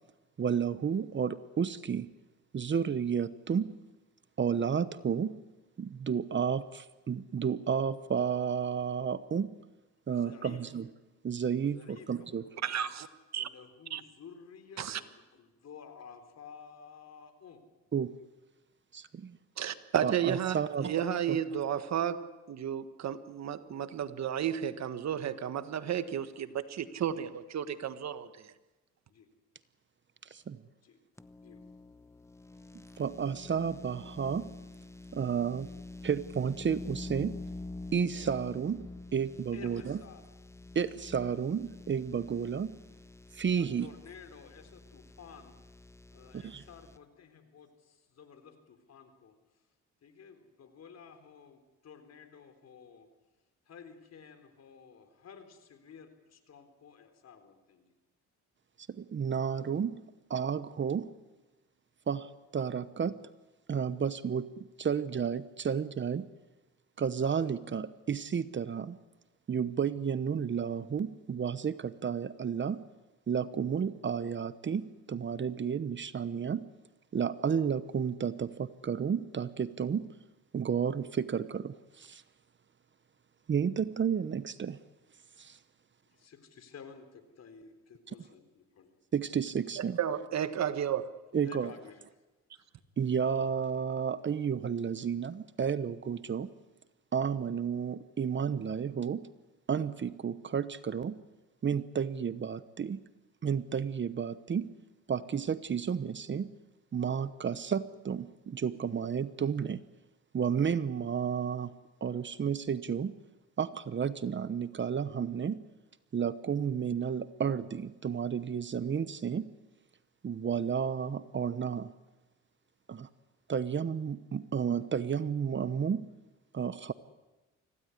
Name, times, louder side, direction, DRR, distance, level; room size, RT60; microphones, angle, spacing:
voice 1, 0.4-2.1 2.5-3.8 4.4-5.4 5.8-9.6 10.1-10.9 11.2-12.4 17.9-18.2 18.9-19.4 20.0-20.9 21.3-21.4 30.2-30.6 33.0-34.5 35.1-35.7 36.0-37.4 37.9-40.0 40.7-42.8 43.3-43.9 46.3-46.6 58.9-60.0 60.3-61.1 62.1-63.2 63.7-66.3 67.0-69.0 69.5-72.8 73.3-76.7 77.1-80.1 80.5-82.2 83.5-84.8 85.4-85.6 89.1-90.0 91.3-91.7 93.0-96.5 97.1-99.3 99.7-101.2 101.6-103.0 103.4-104.7 105.1-106.5 106.9-109.8 110.3-111.7 112.0-113.2 113.6-115.7 116.1-119.5 120.2-121.9 122.9-123.1 123.5-126.1 126.5-126.9, right 7 dB, 40° right, 15 dB, 1.0 m, -32 dB
voice 2, 10.1-10.6 11.6-12.7 13.4-17.6 29.1-29.3 30.8-31.6 39.5-40.3 43.5-45.5 46.1-49.3 50.0-53.1 53.7-57.9 86.2-88.9 90.6-90.7 91.4-92.0, left 6 dB, 60° left, 8 dB, 3.9 m, -53 dB
voice 3, 12.6-13.1 13.3-13.5 13.9-14.0 14.8-15.0 19.6-20.6 20.8-22.2 22.5-28.5 90.0-91.1, right 9 dB, 60° right, 12 dB, 1.5 m, -32 dB
sound 1, 31.2-47.0, left 2 dB, 10° left, 1.0 m, -47 dB
25.0 x 16.5 x 9.8 m, 1.1 s
cardioid pair, 90°, 30 cm